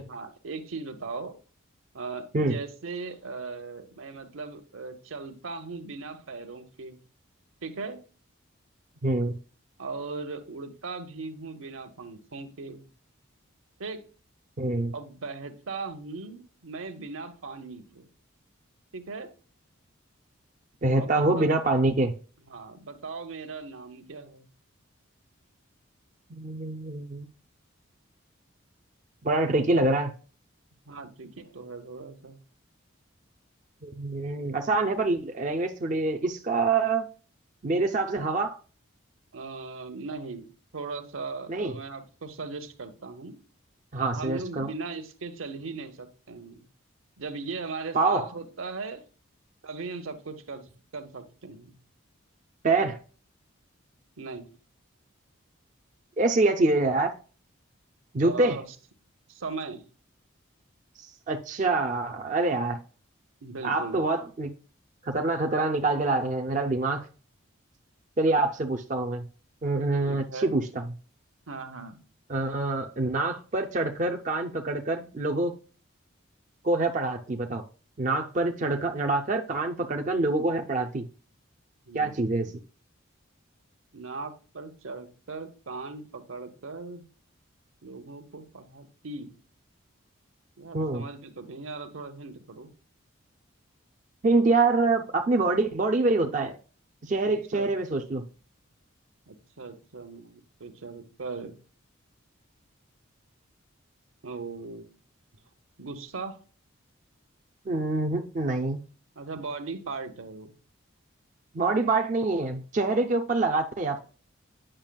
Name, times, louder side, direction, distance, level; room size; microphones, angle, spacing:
voice 1, 0.1-1.4 1.9-7.0 7.6-8.0 9.8-12.8 13.8-14.0 14.9-18.1 18.9-19.3 21.0-21.5 22.5-24.5 30.9-32.4 39.3-40.5 40.7-43.4 44.0-46.6 47.2-49.0 49.6-51.7 54.2-54.5 58.2-58.7 59.3-59.8 63.4-64.0 70.0-70.6 71.5-72.0 81.9-82.5 83.9-87.1 87.8-89.3 90.6-92.7 97.2-97.7 99.3-101.6 104.2-104.9 105.8-106.4 109.2-110.5, right 4 dB, 80° right, 0.9 m, -38 dB
voice 2, 9.0-9.3 14.6-14.9 20.8-22.1 26.3-27.3 29.2-30.1 33.8-37.1 37.6-38.6 41.5-41.7 43.9-44.7 47.9-48.3 52.6-53.0 56.2-57.1 58.1-58.6 61.0-62.8 63.6-64.5 65.0-67.1 68.2-69.3 69.6-70.8 72.3-75.5 76.6-77.6 78.0-81.1 81.9-82.5 90.7-91.0 94.2-96.6 97.0-98.2 107.7-108.8 111.5-114.0, right 2 dB, 35° right, 0.4 m, -25 dB
8.8 x 5.9 x 2.2 m
head